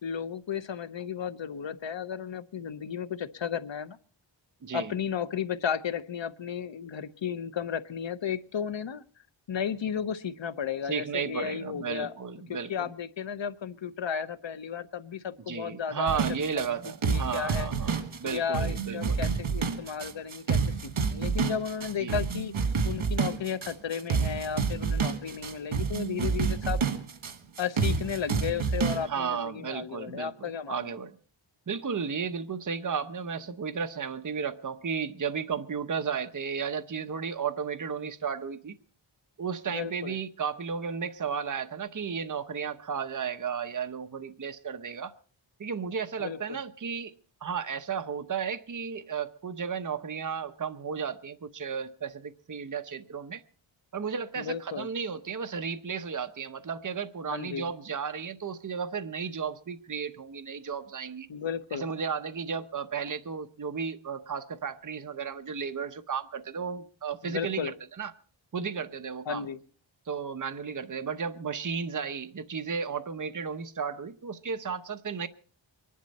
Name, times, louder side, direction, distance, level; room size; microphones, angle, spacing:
voice 1, 0.0-4.0 4.7-9.0 9.5-12.1 12.5-16.7 17.1-17.7 18.2-22.5 22.8-26.8 27.6-30.8 39.7-40.1 46.2-46.6 54.4-54.9 57.3-57.7 61.3-61.8 67.2-67.7 69.3-69.6, left 7 dB, 65° left, 0.9 m, -34 dB
voice 2, 4.6-4.9 10.9-12.9 15.5-19.2 22.0-22.2 29.0-31.2 31.7-38.8 39.4-45.1 45.6-47.1 47.4-53.4 53.9-61.3 61.7-68.1 68.5-69.5 70.1-75.3, right 6 dB, 40° right, 0.9 m, -34 dB
sound 1, 16.1-29.0, right 5 dB, 85° right, 1.6 m, -29 dB
24.0 x 11.5 x 4.2 m
wide cardioid pair, 105°, 48 cm